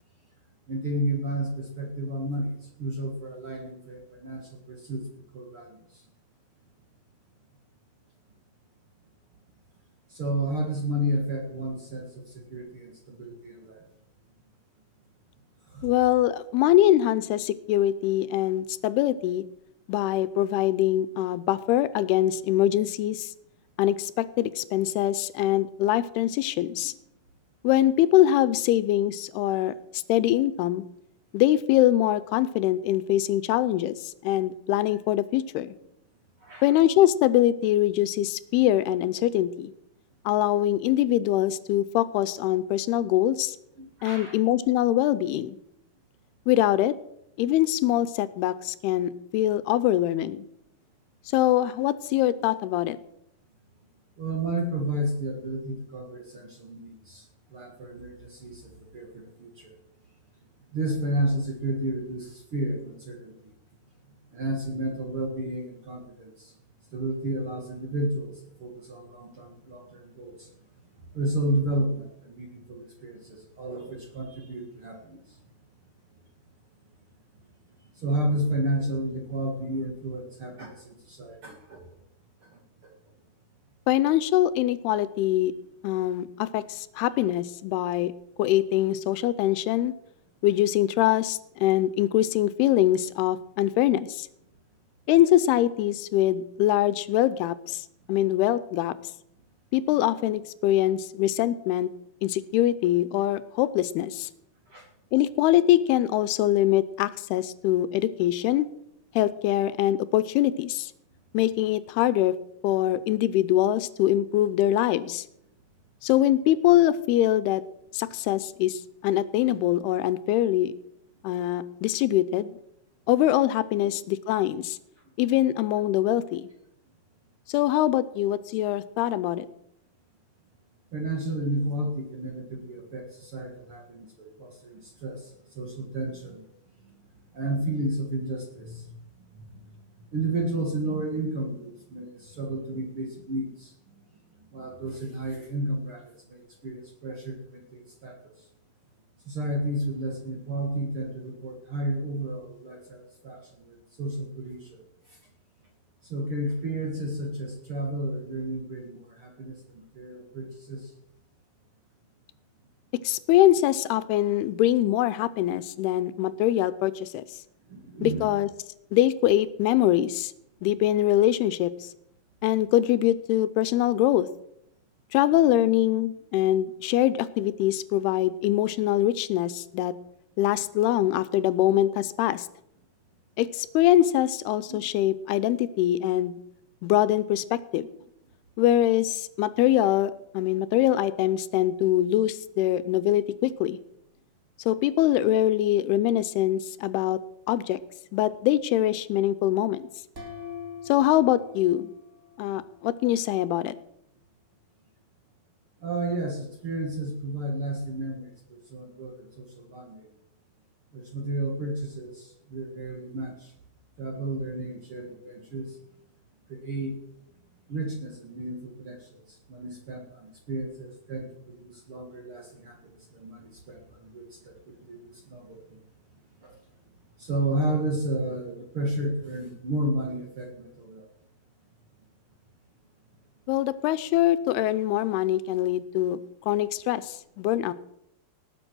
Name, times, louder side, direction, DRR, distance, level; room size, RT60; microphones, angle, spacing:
voice 1, 0.7-2.5 2.8-5.0 5.3-5.8 10.1-13.8 15.7-15.9 29.5-29.7 36.4-36.7 43.8-44.4 54.2-57.2 57.5-59.8 60.7-63.3 64.3-66.5 66.9-70.5 71.1-75.2 78.0-81.8 82.5-82.6 85.9-86.0 87.2-87.3 104.7-104.9 130.9-135.3 135.6-136.4 137.3-138.9 139.3-139.5 140.1-143.7 144.5-146.0 146.3-148.2 149.3-154.8 156.1-160.9 167.7-168.3 184.7-184.8 205.8-208.3 208.7-210.1 210.9-213.5 214.0-215.8 216.5-217.0 217.7-219.1 219.5-224.5 224.8-225.6 226.4-226.5 227.2-231.1, right 1 dB, 50° right, 1 dB, 1.8 m, -32 dB
voice 2, 15.8-19.4 19.9-23.3 23.8-26.9 27.6-30.8 31.3-35.8 36.6-39.7 40.3-43.6 44.0-45.6 46.5-47.0 47.4-50.5 51.3-53.0 83.9-85.5 85.8-88.1 88.4-89.9 90.4-94.3 95.1-98.9 99.7-101.9 102.2-104.3 105.1-108.7 109.2-110.9 111.3-112.3 112.6-115.3 116.0-117.6 117.9-120.7 121.2-122.6 123.1-124.8 125.2-126.5 127.5-129.5 163.0-167.2 168.0-168.5 168.9-170.3 170.6-171.9 172.4-174.3 175.1-179.9 180.4-182.5 183.4-186.4 186.8-187.9 188.6-193.8 194.7-197.2 197.5-197.8 198.1-199.9 200.9-201.9 202.4-203.7 233.5-236.2 236.5-237.7, left 13 dB, 85° left, 15 dB, 2.6 m, -23 dB
sound 1, 200.2-202.9, left 6 dB, 30° right, 1.4 m, -43 dB
18.5 x 7.8 x 6.2 m, 0.77 s
omnidirectional pair, 4.6 m